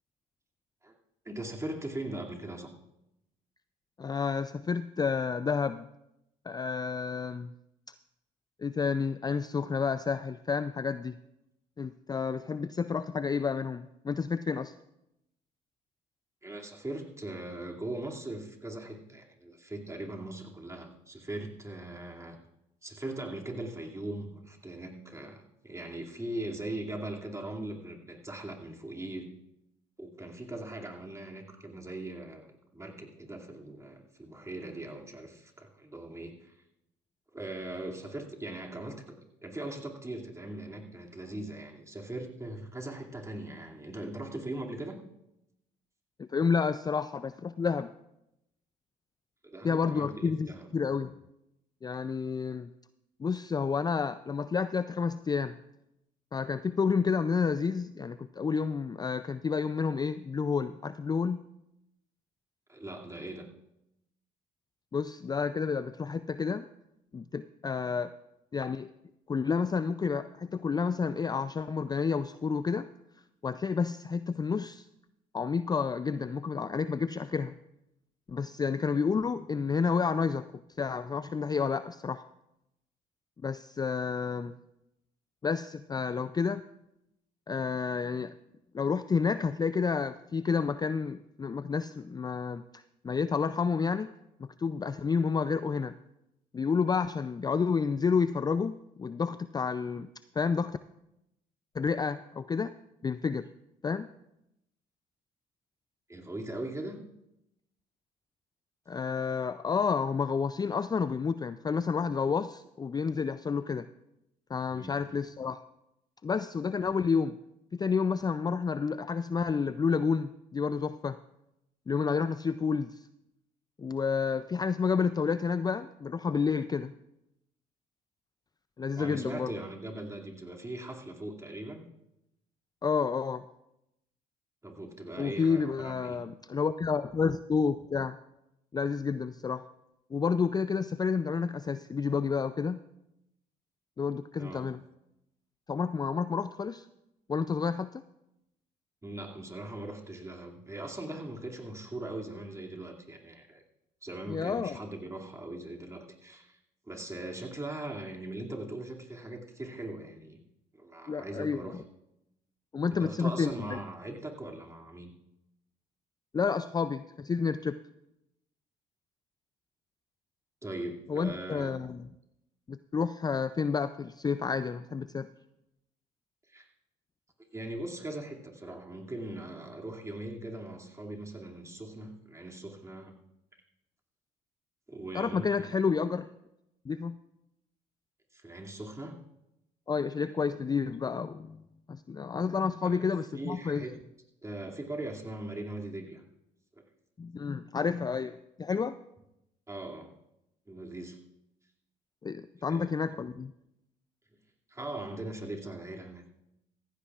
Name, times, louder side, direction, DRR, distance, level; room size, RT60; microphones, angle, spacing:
voice 1, 1.2-2.7 16.4-22.4 22.8-29.3 30.0-36.6 37.3-39.1 39.4-45.0 49.4-50.7 62.7-63.5 106.1-107.0 114.7-115.0 129.0-131.9 134.6-136.2 144.4-144.6 149.0-153.6 154.0-156.6 156.9-160.4 160.7-161.8 162.9-165.1 170.6-171.7 176.5-176.7 177.5-183.2 184.9-185.7 188.3-189.1 192.8-193.0 193.3-193.9 194.4-196.2 199.7-200.1 200.7-201.2 202.7-202.9 204.7-206.2, right 1 dB, 15° right, 0 dB, 2.4 m, -40 dB
voice 2, 4.0-5.9 6.5-7.5 8.6-11.2 11.8-14.7 46.2-47.9 49.6-51.1 51.8-52.7 53.2-55.6 56.3-61.4 64.9-66.7 67.1-68.1 68.5-68.9 69.3-72.9 73.4-74.9 75.3-77.5 78.3-80.5 80.8-82.2 83.4-84.6 85.4-86.6 87.5-88.3 88.7-94.1 94.4-96.0 96.5-100.1 100.4-100.8 101.7-102.7 103.0-103.5 103.8-104.1 108.9-113.9 114.5-115.6 116.2-117.4 117.7-121.2 121.9-123.1 123.8-126.9 128.8-129.5 132.8-133.4 135.2-138.2 138.7-139.6 140.1-142.8 144.0-144.8 145.7-146.9 147.3-148.0 154.3-154.8 161.1-161.8 162.7-163.8 166.3-167.8 171.1-172.0 172.7-175.3 185.1-186.3 186.9-187.2 189.9-191.6 191.9-193.8 197.2-199.0 202.2-203.5, left 5 dB, 20° left, 13 dB, 0.4 m, -30 dB
15.5 x 15.0 x 2.4 m, 0.86 s
hypercardioid pair, 60°, 18 cm